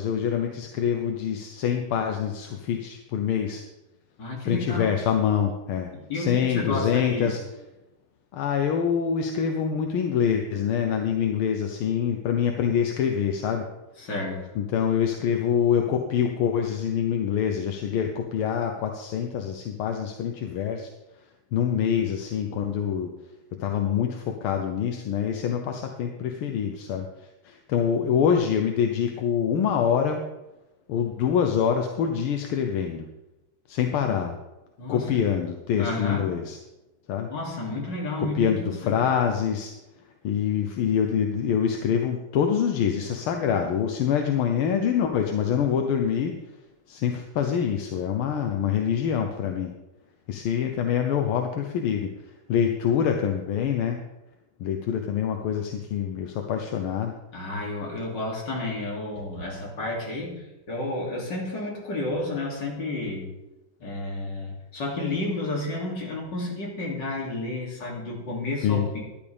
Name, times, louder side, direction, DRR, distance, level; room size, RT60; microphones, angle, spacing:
voice 1, 0.0-3.6 4.4-5.9 6.1-7.4 8.3-13.7 14.6-20.9 21.5-23.1 23.6-27.1 27.5-30.2 30.9-33.1 33.7-34.4 34.9-36.6 37.1-37.3 38.2-39.7 40.2-46.3 46.9-49.7 50.3-52.1 52.5-54.0 54.6-57.1 68.6-68.9, left 8 dB, 80° left, 4 dB, 1.7 m, -25 dB
voice 2, 4.2-4.9 5.9-7.3 14.0-14.5 34.0-34.2 34.8-35.2 35.8-36.3 37.3-39.0 57.3-63.3 63.8-69.0, left 2 dB, 55° left, -3 dB, 3.4 m, -31 dB
13.5 x 11.0 x 3.5 m, 0.99 s
omnidirectional pair, 2.3 m